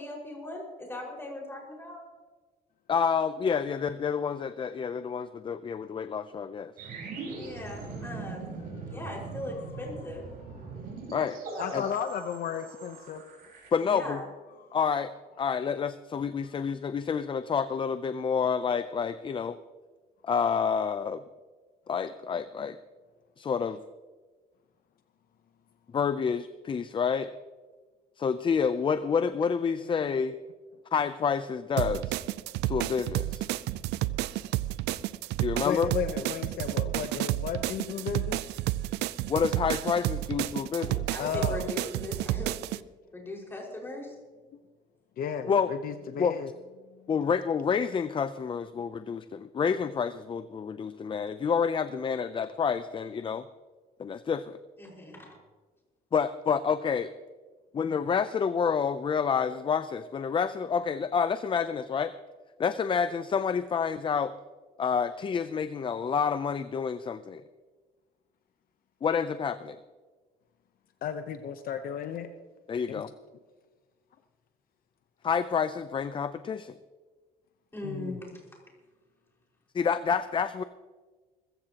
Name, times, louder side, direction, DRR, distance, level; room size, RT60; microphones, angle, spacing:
voice 1, 0.0-2.0 7.4-8.6 8.9-10.2 11.5-11.9 13.8-14.2 40.9-42.8 43.1-44.1 54.8-55.4 77.7-78.4, left 1 dB, 15° left, -1 dB, 5.3 m, -39 dB
voice 2, 2.9-6.7 11.1-11.4 11.7-11.8 13.7-14.2 14.7-15.1 15.4-19.6 20.2-21.2 21.9-22.8 23.4-23.8 25.9-27.3 28.2-30.3 30.9-32.2 32.7-33.5 35.4-35.9 39.3-41.1 45.5-45.7 46.2-46.4 47.1-53.5 54.0-54.6 56.1-57.1 57.7-62.1 62.6-64.3 64.8-67.4 69.0-69.8 72.7-73.1 75.2-76.7 79.7-80.6, left 6 dB, 30° left, 13 dB, 0.5 m, -28 dB
sound 1, 6.8-13.7, right 4 dB, 60° right, 5.0 m, -41 dB
voice 3, 11.6-13.2 14.6-14.8 16.4-16.5 29.8-30.2 35.6-38.5 41.2-41.7 44.5-44.6 45.2-46.5 46.8-47.1 71.0-72.3 72.9-73.0 77.8-78.2, left 8 dB, 60° left, 8 dB, 0.9 m, -34 dB
sound 2, 31.8-42.8, right 15 dB, 85° right, 0.5 m, -31 dB
21.0 x 15.0 x 2.9 m, 1.4 s
cardioid pair, 110°, 17 cm